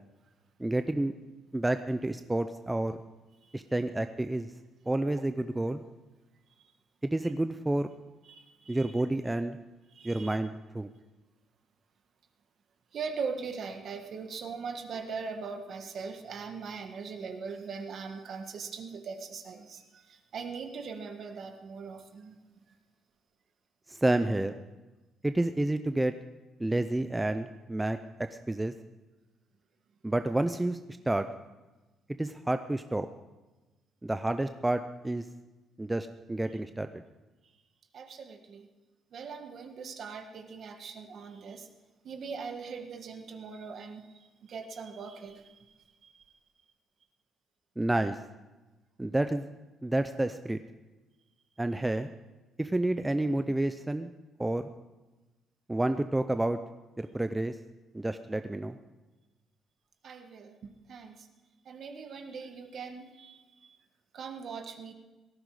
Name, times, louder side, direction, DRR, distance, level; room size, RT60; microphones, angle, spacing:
voice 1, 0.6-1.1 1.5-3.0 3.5-4.5 4.9-5.8 7.0-7.9 8.7-9.6 10.0-10.9 23.9-24.5 25.2-26.1 26.6-28.0 28.3-28.7 30.0-30.8 31.1-31.3 32.2-33.1 34.0-35.2 35.8-37.0 47.8-48.2 49.0-49.5 49.8-50.6 51.6-52.1 52.6-54.1 54.4-54.7 55.7-56.6 57.0-57.6 57.9-58.8, right 1 dB, 10° right, 9 dB, 0.5 m, -29 dB
voice 2, 8.2-8.9 9.9-10.4 12.9-22.4 37.9-38.7 39.1-41.7 42.0-44.0 44.4-45.5 46.0-46.2 60.0-61.3 61.6-63.8 64.1-64.9, right 5 dB, 50° right, 6 dB, 1.6 m, -40 dB
17.5 x 14.5 x 4.9 m, 1.2 s
cardioid pair, 145°, 0 cm